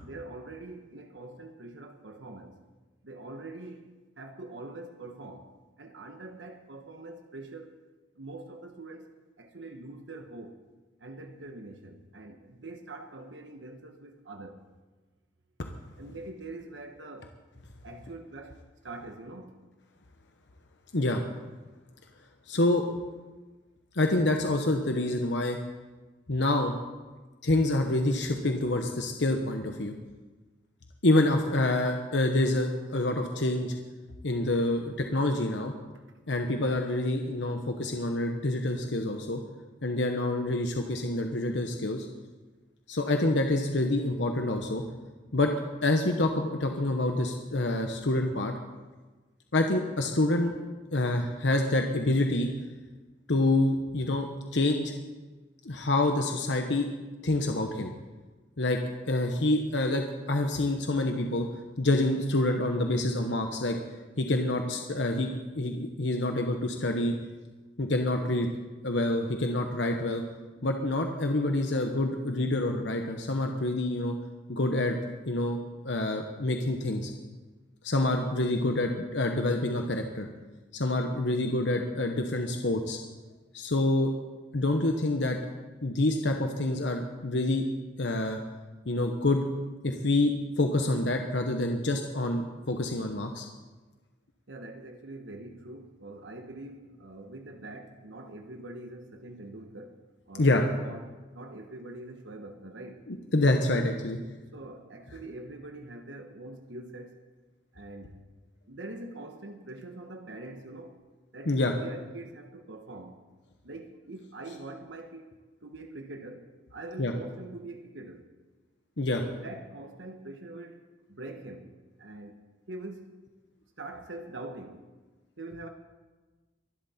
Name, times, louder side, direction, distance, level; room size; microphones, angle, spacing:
voice 1, 0.0-2.6 3.0-3.9 4.2-5.5 5.8-7.7 8.2-10.6 11.0-14.6 16.0-17.3 17.8-18.6 18.8-19.6 35.9-36.1 94.5-103.0 104.5-107.2 107.7-108.2 108.7-111.0 111.3-113.2 113.6-115.3 115.6-118.3 119.2-122.4 122.7-123.2 123.8-124.9 125.4-125.7, right 2 dB, 85° right, 1.2 m, -44 dB
voice 2, 22.5-22.8 23.9-25.6 26.3-26.7 27.4-29.9 31.0-33.7 34.2-35.7 36.3-39.4 39.8-42.1 42.9-44.8 45.3-45.5 45.8-48.5 49.5-50.5 50.9-52.5 53.3-54.9 55.6-56.9 57.2-57.9 58.6-58.8 59.1-61.5 61.8-63.8 64.2-65.3 65.5-67.1 67.8-68.5 68.8-70.2 70.6-74.1 74.5-75.0 75.2-75.6 75.8-77.1 77.8-80.3 80.7-83.0 83.5-84.1 84.5-85.4 85.8-87.6 88.0-88.4 88.8-89.4 89.8-93.5 100.4-100.6 103.1-104.2 111.5-111.7 117.0-117.1 119.0-119.2, left 2 dB, 75° left, 1.1 m, -27 dB
24.0 x 11.5 x 4.3 m
head